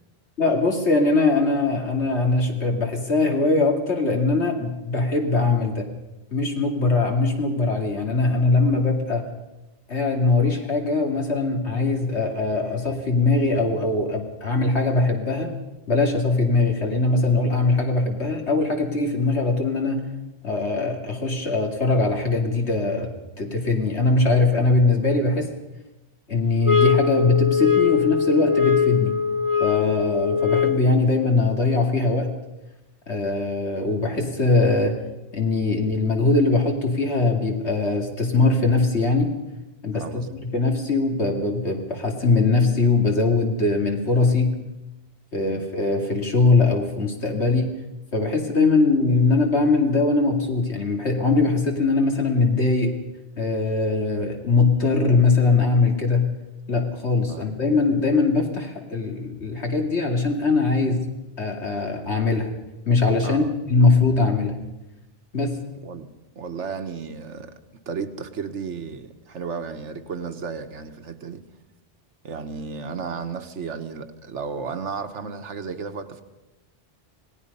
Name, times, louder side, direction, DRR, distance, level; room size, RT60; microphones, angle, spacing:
voice 1, 0.4-5.9 6.3-9.2 9.9-15.5 15.9-20.0 20.4-23.1 23.4-25.5 26.3-29.2 29.6-32.3 33.1-35.0 35.3-39.3 39.8-44.6 45.3-47.7 48.1-53.0 53.4-56.3 56.7-61.1 61.4-62.5 62.9-63.4 63.7-64.5 65.3-65.6, left 3 dB, 70° left, 2 dB, 2.9 m, -21 dB
sound 1, 26.6-31.0, left 6 dB, 20° right, 0.7 m, -21 dB
voice 2, 39.9-40.4 45.4-45.7 57.3-57.6 63.2-63.5 65.4-65.5 65.8-66.1 66.4-67.5 67.9-71.4 72.2-76.2, right 5 dB, 85° right, 8 dB, 1.5 m, -33 dB
27.0 x 18.0 x 5.5 m, 1.0 s
omnidirectional pair, 1.2 m